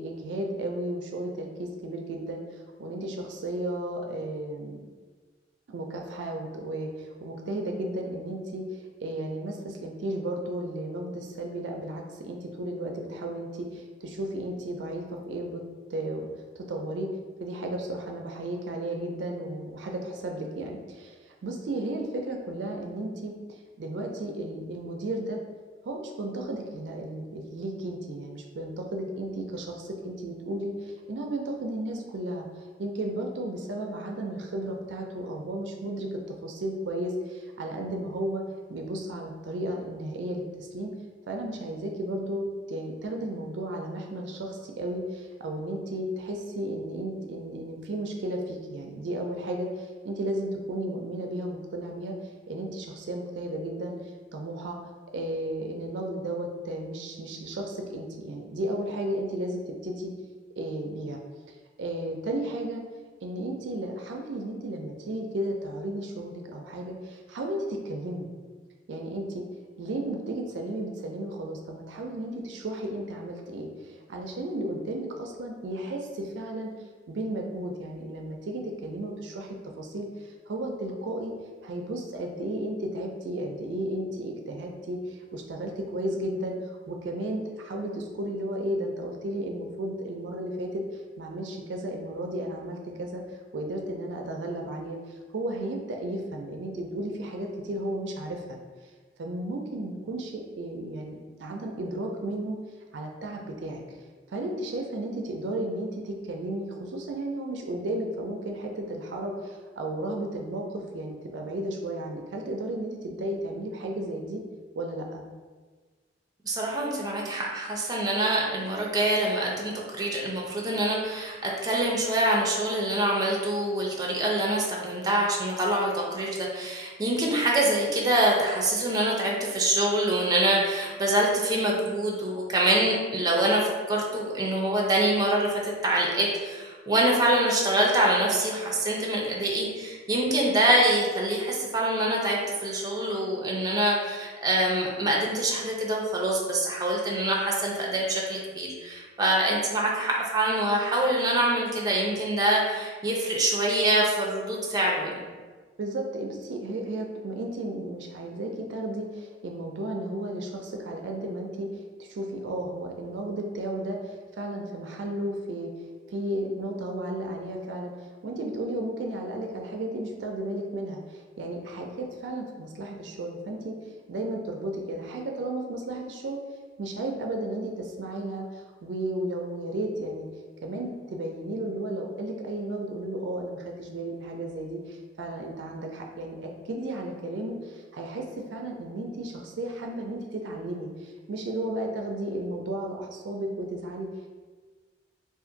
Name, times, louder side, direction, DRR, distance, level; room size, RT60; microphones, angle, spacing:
voice 1, 0.0-4.9 5.7-15.6 15.9-16.3 16.6-17.1 17.4-23.4 23.8-25.4 25.8-32.5 32.8-38.4 38.7-40.9 41.3-52.2 52.5-54.0 54.3-54.8 55.1-60.1 60.6-61.2 61.8-62.9 63.2-68.3 68.9-69.4 69.8-76.7 77.1-81.3 81.6-86.6 86.9-93.2 93.5-98.6 99.2-102.6 102.9-104.0 104.3-114.4 114.8-115.2 155.8-167.9 168.2-176.4 176.8-180.2 180.6-188.2 188.5-194.1, right 1 dB, 75° right, 2 dB, 0.4 m, -34 dB
voice 2, 116.4-155.3, right 1 dB, 20° right, -2 dB, 0.5 m, -25 dB
2.5 x 2.5 x 3.8 m, 1.4 s
head